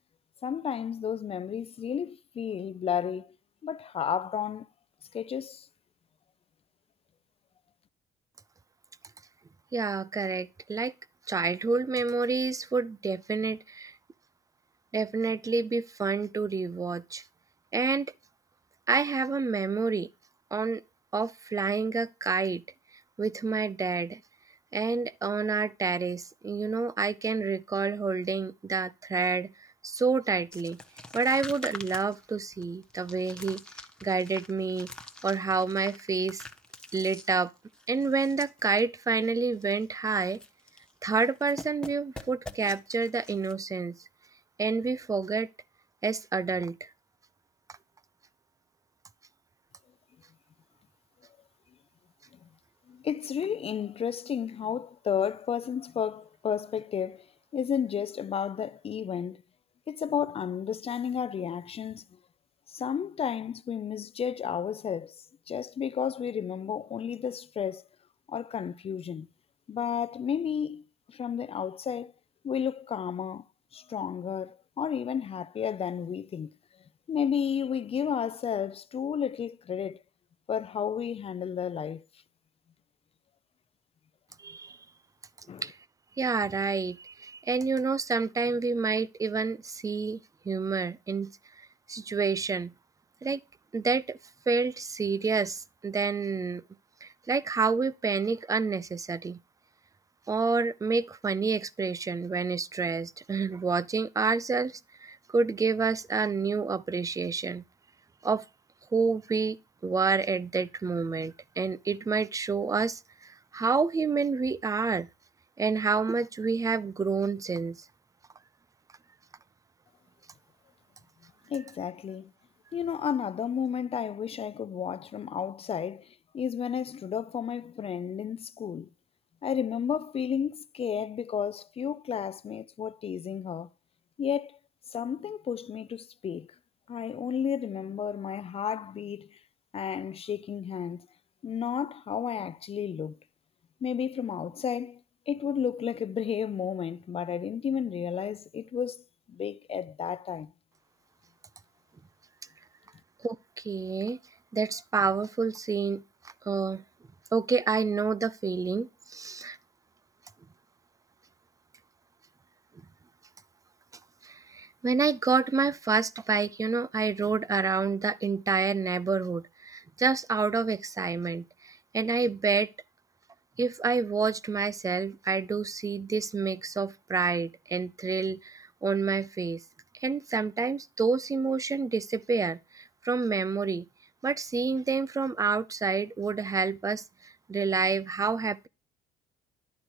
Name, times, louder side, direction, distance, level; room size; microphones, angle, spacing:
voice 1, 0.4-3.3 3.6-4.7 5.1-5.7 52.9-57.3 57.5-59.4 59.9-62.0 62.7-67.8 68.3-69.3 69.7-70.8 71.1-72.1 72.4-73.5 73.7-76.5 77.1-80.0 80.5-82.0 85.5-85.7 121.5-122.3 122.7-128.9 129.4-133.7 134.2-134.6 134.9-136.5 136.9-139.4 139.7-141.1 141.4-143.2 143.8-145.0 145.3-149.0 149.3-150.5, left 8 dB, 35° left, 0.6 m, -32 dB
voice 2, 9.7-10.9 11.3-13.9 14.9-17.2 17.7-18.1 18.9-20.1 20.5-20.8 21.1-22.6 23.2-24.2 24.7-30.8 31.1-33.6 34.0-34.9 35.2-36.5 36.9-37.5 37.9-40.4 41.0-44.0 44.6-45.5 46.0-46.9 84.4-84.8 85.6-85.8 86.2-91.3 91.6-92.7 93.2-93.4 93.7-94.2 94.5-96.6 97.0-99.4 100.3-107.6 108.2-108.4 108.9-109.6 109.8-115.1 115.6-117.9 153.2-154.2 154.5-156.0 156.4-156.8 157.3-159.6 164.2-172.7 173.6-179.6 179.9-183.8 184.2-188.7, right 4 dB, 20° right, 0.5 m, -28 dB
sound 1, 30.5-38.8 39.1-39.2 39.5-39.8 40.1-40.9 41.2-43.5, left 2 dB, 5° left, 1.2 m, -45 dB
11.5 x 4.9 x 4.7 m
cardioid pair, 110°, 17 cm